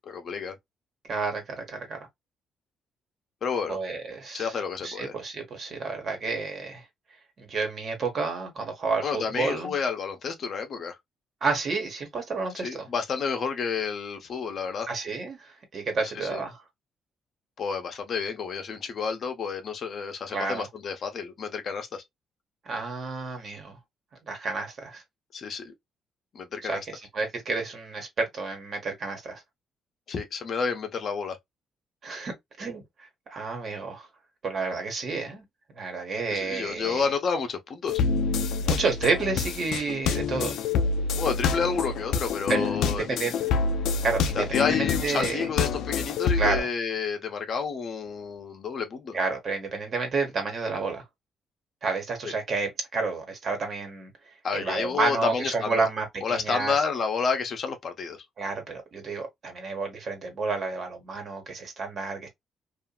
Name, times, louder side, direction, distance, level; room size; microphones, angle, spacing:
voice 1, 0.0-0.6 3.4-3.8 4.3-5.1 9.0-11.0 12.6-14.9 16.1-16.4 17.6-22.0 25.3-25.7 26.3-26.8 30.1-31.4 36.3-38.0 41.1-43.0 44.3-49.2 52.2-52.3 54.4-55.9 56.2-58.2, left 5 dB, 55° left, 0.7 m, -30 dB
voice 2, 1.1-2.0 3.7-4.5 4.8-6.8 7.4-9.8 11.4-12.9 14.9-16.6 20.3-20.6 22.6-23.8 24.3-25.0 26.6-29.4 32.0-34.1 34.4-35.4 35.7-37.1 38.6-40.6 42.5-43.4 44.0-45.5 46.4-46.7 49.1-51.0 51.8-54.1 54.5-56.7 58.4-62.3, right 4 dB, 55° right, 1.2 m, -30 dB
sound 1, 37.9-46.6, left 5 dB, 85° left, 0.4 m, -27 dB
2.7 x 2.5 x 2.2 m
cardioid pair, 90°, 0 cm